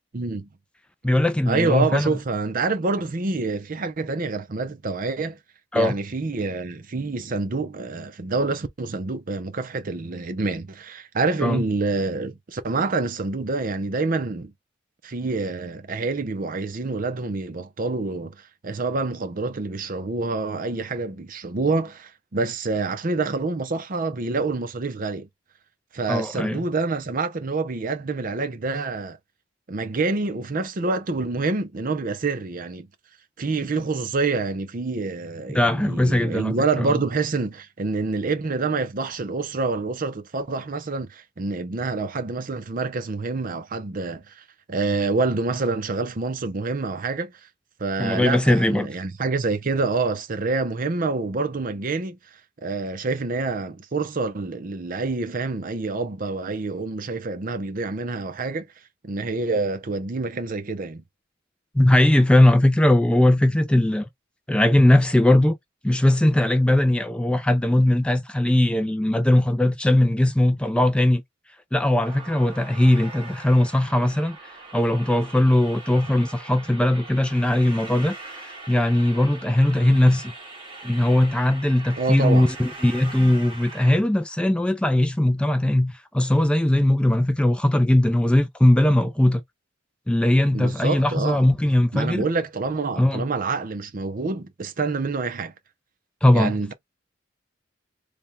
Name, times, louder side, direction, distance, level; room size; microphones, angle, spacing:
voice 1, 0.1-0.5 1.5-5.4 5.7-14.5 15.0-25.3 25.9-29.2 29.7-32.9 33.4-47.3 47.8-52.2 52.6-58.7 59.0-61.0 82.0-82.5 90.5-91.4 91.9-95.5 96.3-96.7, right 3 dB, 45° right, 0.6 m, -27 dB
voice 2, 1.0-2.1 5.7-5.9 11.4-11.6 26.1-26.6 35.5-37.0 48.0-48.9 61.7-64.1 64.5-65.6 65.8-71.2 71.7-80.3 80.8-89.4 90.1-92.2 93.0-93.3 96.2-96.7, left 1 dB, 5° left, 0.3 m, -19 dB
sound 1, 72.0-84.0, right 3 dB, 30° right, 1.5 m, -41 dB
3.4 x 2.2 x 4.1 m
head